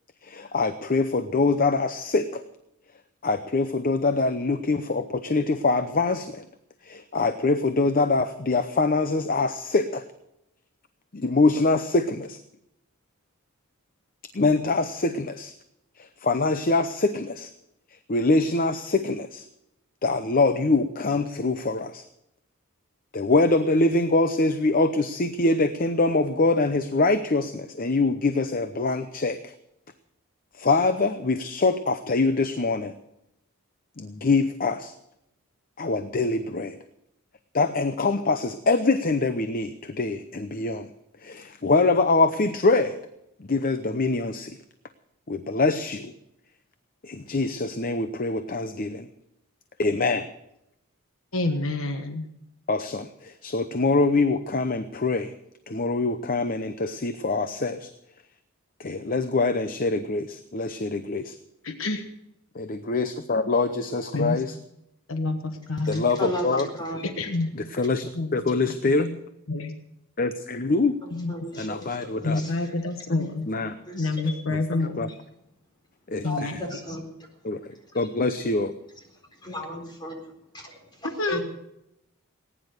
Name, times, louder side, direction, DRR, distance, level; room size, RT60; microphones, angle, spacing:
voice 1, 0.2-2.4 3.2-6.4 6.9-10.0 11.1-12.4 14.3-15.5 16.2-17.5 18.1-19.5 20.0-22.0 23.1-29.5 30.6-32.9 34.0-34.9 35.8-36.8 37.5-40.9 41.2-43.0 43.5-44.6 45.3-46.1 47.0-49.1 49.8-50.3 52.7-55.3 55.7-57.9 58.8-61.4 62.5-64.6 65.9-66.7 67.5-68.0 68.3-69.0 70.2-71.0 71.6-72.4 73.1-73.7 74.5-75.1 76.1-76.2 77.4-77.6 78.0-78.7, left 3 dB, 40° left, 10 dB, 0.8 m, -24 dB
voice 2, 51.3-52.3 61.6-62.0 64.1-64.4 65.1-66.0 67.2-67.5 68.1-68.6 69.0-69.2 69.5-69.7 71.1-71.3 72.2-73.5 73.9-75.1 76.2-76.5 81.2-81.4, left 2 dB, 70° left, 7 dB, 1.3 m, -28 dB
voice 3, 65.8-67.1 67.4-67.5 68.0-68.1 71.0-72.8 73.9-74.4 75.1-75.2 76.2-77.0 79.3-80.1 80.5-81.4, equal, 20° left, 2 dB, 4.3 m, -35 dB
19.5 x 10.0 x 6.5 m, 0.82 s
head